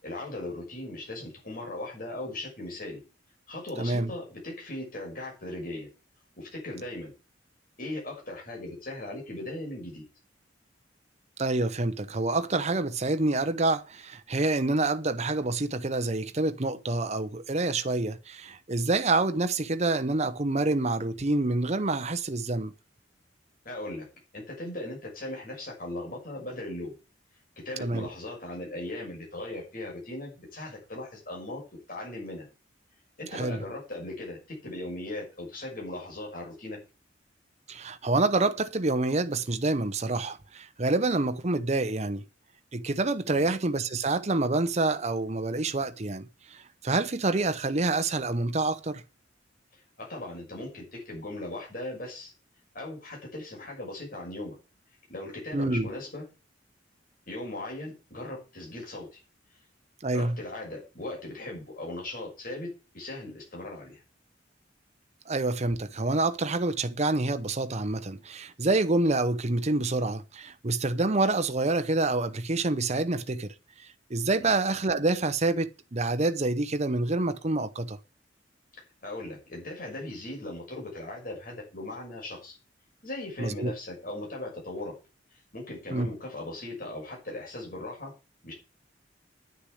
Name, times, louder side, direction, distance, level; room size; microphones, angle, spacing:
voice 1, 0.0-3.0 3.5-5.9 6.4-7.1 7.8-10.0 23.6-24.1 24.3-27.0 27.6-31.6 31.9-32.5 33.2-36.8 43.3-43.5 50.0-52.3 52.7-54.6 55.1-56.2 57.3-59.2 60.1-64.0 74.4-74.5 79.0-82.6 83.0-84.9 85.5-88.1 88.4-88.5, left 1 dB, 50° left, 6.2 m, -38 dB
voice 2, 3.8-4.1 11.4-22.7 27.8-28.1 33.3-33.6 37.7-42.2 42.7-46.2 46.5-49.0 55.5-55.9 60.0-60.4 65.3-73.5 73.8-78.0 83.4-83.7 85.9-86.1, right 2 dB, 35° right, 0.9 m, -27 dB
10.0 x 6.6 x 8.0 m
head